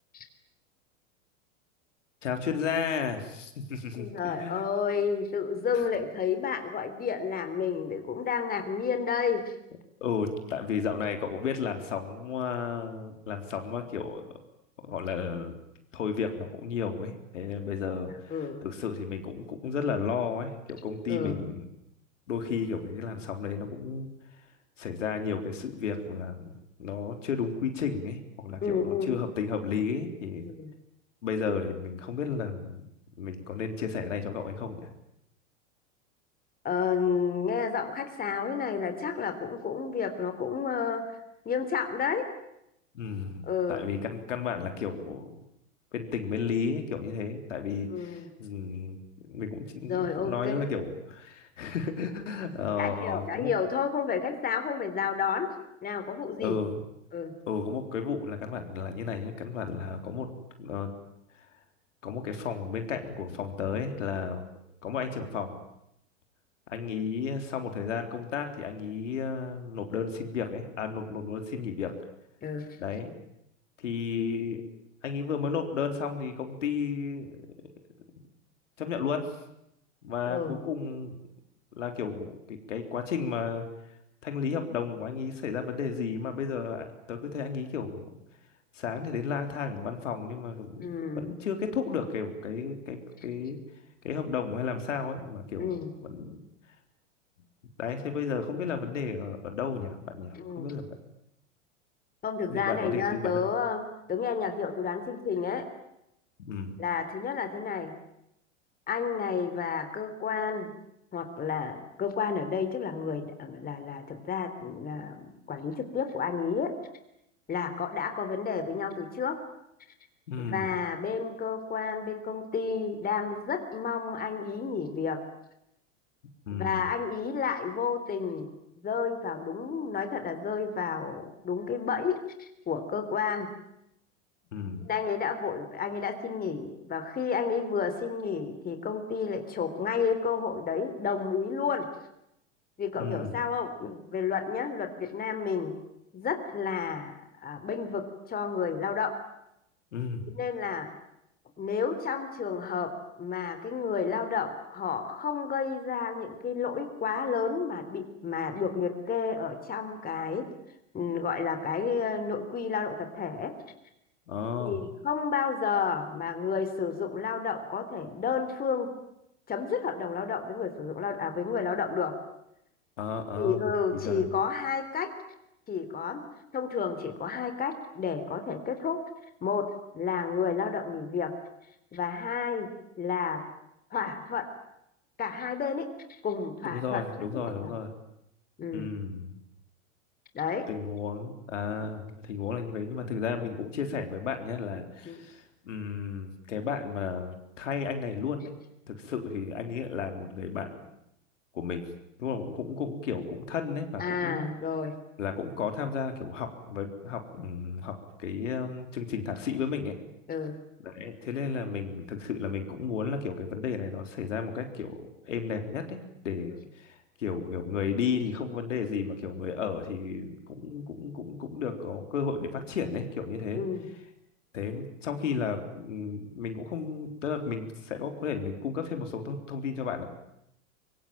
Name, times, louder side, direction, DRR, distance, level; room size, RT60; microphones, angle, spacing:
voice 1, 2.2-4.6 10.0-14.3 14.8-15.6 15.9-21.7 22.3-24.1 24.8-26.5 26.8-30.5 31.2-32.9 33.2-34.9 42.9-45.3 45.9-53.5 56.4-56.8 57.5-60.3 60.6-60.9 62.0-64.5 64.8-65.6 66.7-71.9 72.8-73.1 73.8-74.6 75.0-77.5 78.8-79.4 80.0-81.2 81.7-83.6 84.2-88.1 88.7-93.6 94.0-95.7 96.0-96.4 97.8-101.0 102.5-103.5 106.4-106.8 120.3-120.7 126.5-126.9 134.5-134.9 143.0-143.4 149.9-150.2 164.3-164.8 173.0-173.7 174.0-174.3 186.7-187.9 188.7-189.3 190.7-198.5 198.9-200.9 201.5-201.9 202.2-204.5 205.2-210.0 210.8-216.0 216.2-223.6 224.5-230.0, left 6 dB, 70° left, 6 dB, 3.9 m, -33 dB
voice 2, 4.0-9.5 18.3-18.6 21.1-21.5 28.6-29.2 30.5-30.7 36.6-41.2 41.5-42.3 43.4-43.9 47.9-48.3 49.9-50.7 52.8-55.5 55.8-56.6 57.1-57.3 72.4-72.7 80.3-80.6 90.8-91.3 95.6-95.9 100.3-100.7 102.2-105.7 106.8-107.9 108.9-110.7 111.1-116.7 117.5-119.4 120.4-125.2 126.5-133.5 134.9-141.9 142.8-145.8 146.1-149.2 150.3-150.9 151.6-160.5 160.9-163.6 164.6-168.9 169.5-172.2 173.4-175.1 175.7-176.3 176.5-179.1 179.4-181.4 181.9-183.4 183.9-184.5 185.2-187.0 187.6-187.7 188.6-188.9 190.3-190.7 195.0-195.2 204.0-204.9 210.3-210.6 223.6-223.9, left 6 dB, 25° left, 8 dB, 3.5 m, -31 dB
25.0 x 24.0 x 9.1 m, 0.80 s
figure-of-eight pair, 95°, 38 cm